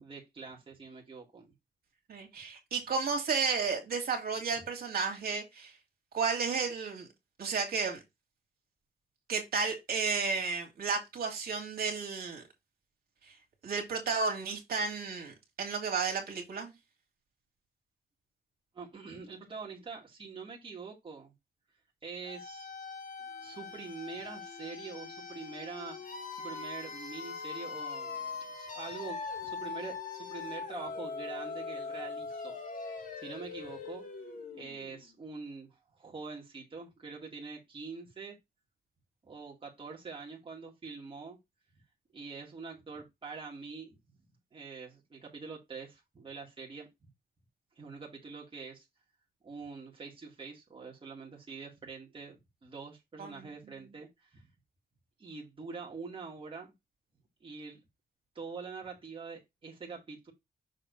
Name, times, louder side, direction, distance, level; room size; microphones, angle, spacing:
voice 1, 0.0-1.5 18.7-21.3 22.0-22.7 23.4-26.1 26.4-32.6 33.2-34.0 34.5-35.7 36.0-38.4 39.2-41.4 42.1-43.9 44.5-46.9 47.8-48.9 49.4-54.5 55.2-56.7 57.4-57.8 58.4-60.3, right 4 dB, 30° right, 2.0 m, -45 dB
voice 2, 2.1-5.7 6.1-7.1 7.4-8.0 9.3-12.4 13.3-13.4 13.6-16.7 53.2-53.5, right 5 dB, 65° right, 2.4 m, -32 dB
sound 1, 22.2-35.1, left 4 dB, 50° left, 1.7 m, -41 dB
6.6 x 3.7 x 4.0 m
wide cardioid pair, 135°, 17 cm